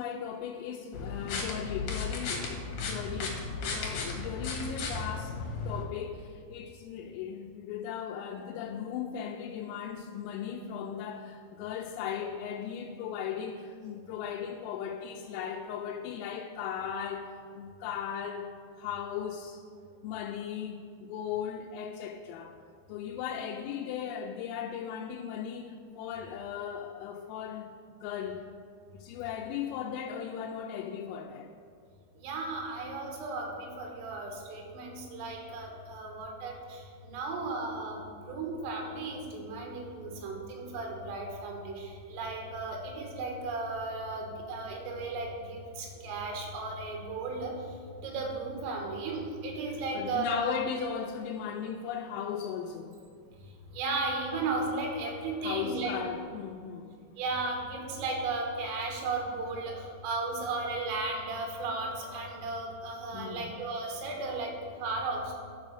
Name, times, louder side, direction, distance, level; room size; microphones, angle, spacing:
voice 1, 0.0-18.5 18.8-19.6 20.0-22.6 22.9-27.7 28.0-28.5 28.9-31.5 49.9-53.0 55.4-57.0 63.1-63.5, left 8 dB, 85° left, 3.2 m, -37 dB
sound 1, 0.9-5.8, left 4 dB, 65° left, 2.4 m, -35 dB
voice 2, 32.2-38.0 38.3-47.5 48.0-50.5 53.8-55.9 57.2-64.5 64.8-65.3, right 3 dB, 85° right, 4.0 m, -35 dB
11.5 x 4.9 x 6.2 m
omnidirectional pair, 5.8 m